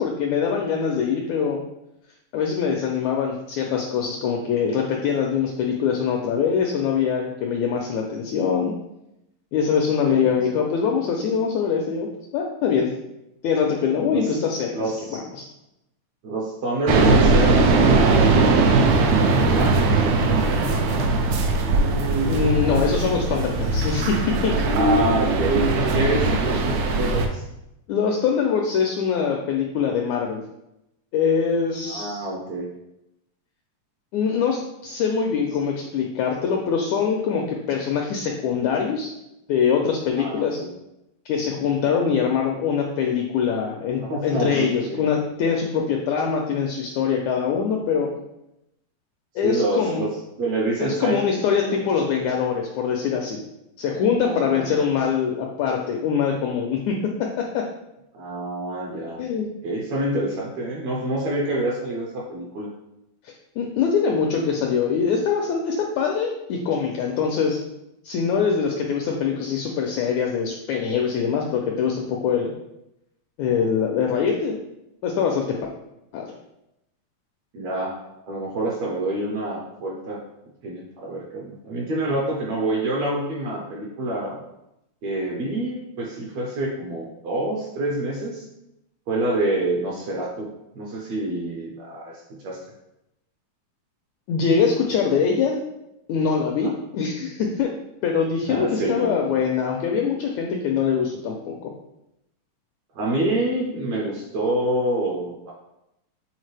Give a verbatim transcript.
porque me daban ganas de ir, pero a veces me desanimaban ciertas cosas, como que repetían las mismas películas una otra vez, o no había algo que me llamase la atención. Y esa vez una amiga me dijo, pues vamos así, vamos a ver eso. Y yo, pues va, está bien. Tiene rato que no voy y tú Los, estás cerca, ok, los, vamos. los Thunderbolts Mm, No, esos son los Thunderbolts. Ah, ok. ¿Qué es los Los Thunderbolts es una película de Marvel. Es... Ah, ok. No sé muy bien cómo explicártelo, pero son como que personajes secundarios de otras Ah, películas que se juntaron y armaron una película en- entre ellos. Una, tienen su propia trama, tienen su historia cada uno, pero sí, es los, como, los que le dicen es como una sidekicks. historia tipo Los Vengadores, por decir así. Se juntan para vencer un mal aparte, un mal común. Ah, ya. Ok, suena interesante, ¿eh? No, no sabía que había salido esa película. No tiene mucho que salió y está bastante, está padre y cómica. Entonces, si no eres de los que te gustan películas así súper serias de superhéroes y demás, pero que te gusta un poco el, el, el reírte, está bastante padre. Ya, a lo mejor hasta me doy una vuelta al cine para ver qué onda. También tiene rato que no voy. Yo la última película que vi, pues sí fue hace como dos, tres meses, fue la de Nosferatu. No sé si la escuchaste. Llegué a escuchar de ella, no la vi, Ajá. pero Ah, dijeron que sí. estaba buena, aunque había mucha gente que no le gustó tampoco. A mí me gustó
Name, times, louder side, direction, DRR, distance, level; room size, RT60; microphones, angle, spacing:
voice 1, 0.0-1.6 2.3-8.7 9.5-12.1 12.3-12.9 13.4-14.7 15.1-15.5 22.3-24.6 27.9-30.4 31.1-32.2 34.1-39.1 39.5-40.6 41.2-48.1 49.3-50.0 50.8-53.4 53.8-57.6 59.2-59.5 63.2-67.6 68.0-72.5 73.4-74.6 75.0-75.6 76.1-76.3 94.3-95.6 96.1-97.8 98.0-101.7, left 6 dB, 85° left, 1 dB, 1.6 m, -23 dB
voice 2, 10.0-10.3 14.1-14.4 14.7-15.2 16.2-19.2 19.4-20.4 24.7-25.7 25.9-27.4 31.9-32.7 40.2-40.7 44.0-45.0 49.4-51.2 51.6-51.8 54.2-54.8 58.1-59.2 59.6-62.7 77.5-78.0 78.3-80.2 80.6-84.4 85.0-88.5 89.1-90.5 90.7-92.6 96.6-96.7 98.5-99.4 103.0-105.5, right 1 dB, 70° right, -2 dB, 1.7 m, -27 dB
sound 1, 16.9-27.3, right 3 dB, 90° right, 1.5 m, -19 dB
7.3 x 3.9 x 3.3 m, 0.87 s
omnidirectional pair, 3.9 m